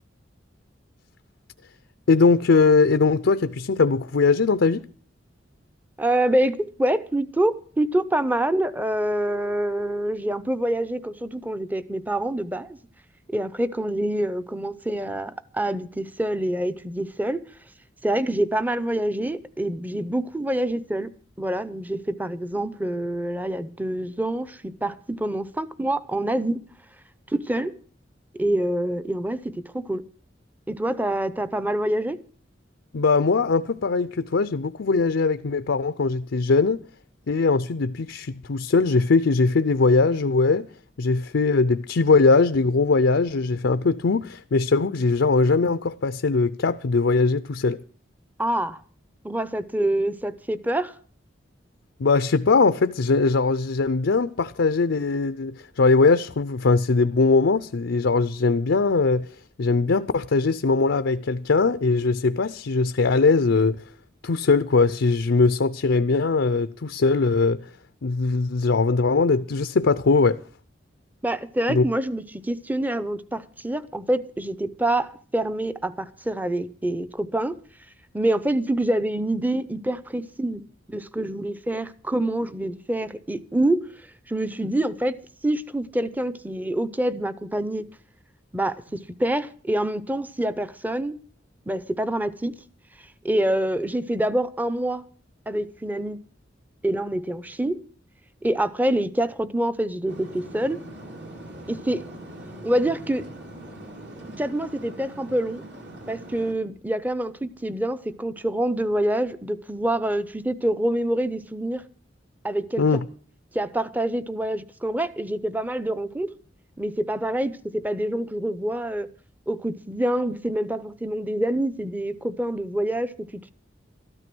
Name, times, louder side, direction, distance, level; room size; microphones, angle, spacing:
voice 1, 2.1-4.8 32.9-36.8 37.3-40.7 41.0-47.8 52.0-59.3 59.6-63.8 64.2-67.6 68.0-70.4 71.7-71.8 112.8-113.0, left 4 dB, 75° left, 0.6 m, -20 dB
voice 2, 6.0-12.8 13.3-17.4 18.0-21.1 21.4-26.6 27.3-27.7 28.4-30.0 30.7-32.2 48.4-48.8 49.2-50.9 71.2-77.5 78.1-83.9 84.3-85.2 85.4-87.9 88.5-91.2 91.7-92.5 93.2-95.0 95.5-96.2 96.8-97.8 98.4-100.8 101.7-102.0 102.6-103.3 104.4-105.6 106.1-111.8 112.4-113.0 113.5-116.3 116.8-119.1 119.5-123.5, right 1 dB, 10° right, 0.7 m, -26 dB
sound 1, 100.1-106.5, right 1 dB, 65° right, 3.2 m, -41 dB
13.5 x 12.5 x 6.1 m
head